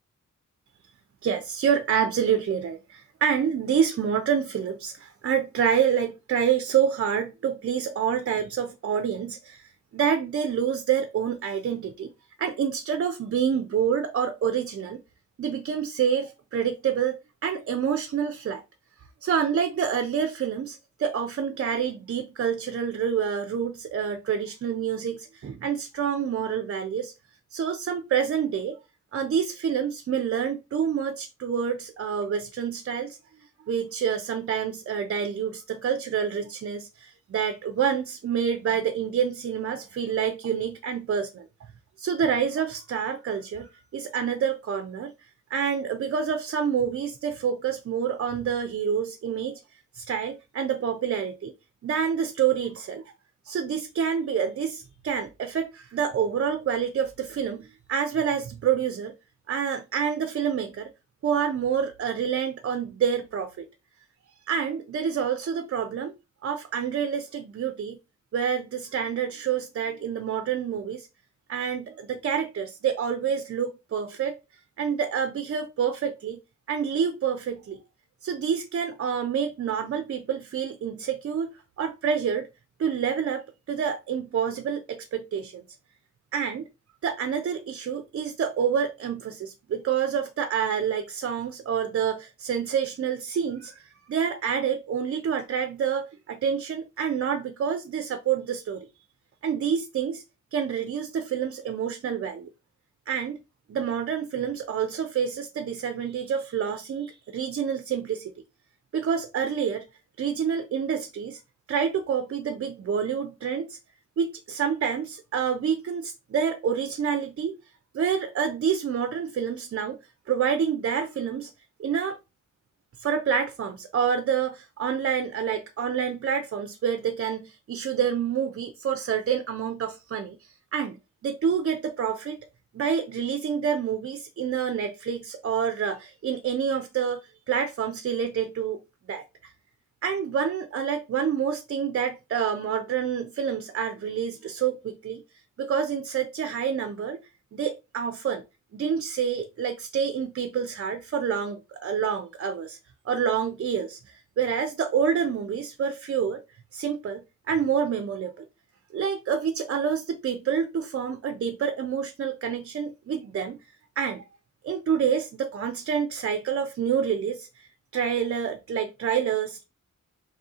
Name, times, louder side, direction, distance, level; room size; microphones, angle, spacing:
voice 1, 1.2-12.1 12.4-15.0 15.4-18.6 19.2-27.1 27.5-28.8 29.1-33.2 33.7-41.5 42.0-45.1 45.5-49.6 49.9-51.5 51.8-53.1 53.5-59.1 59.5-60.9 61.2-63.7 64.5-66.1 66.4-68.0 68.3-71.1 71.5-74.4 74.8-76.4 76.7-77.8 78.2-82.5 82.8-85.6 86.3-86.7 87.0-98.9 99.4-100.2 100.5-102.5 103.1-103.4 103.7-108.3 108.9-109.9 110.2-111.4 111.7-113.8 114.2-117.6 117.9-120.0 120.3-121.5 121.8-122.2 123.0-131.0 131.2-132.4 132.7-138.8 139.1-139.5 140.0-145.2 145.6-147.2 147.5-148.4 148.7-152.8 153.1-156.4 156.7-158.4 158.9-163.6 164.0-164.2 164.6-169.7, right 7 dB, 50° right, 0.4 m, -27 dB
3.5 x 3.5 x 2.7 m
wide cardioid pair, 110°, 31 cm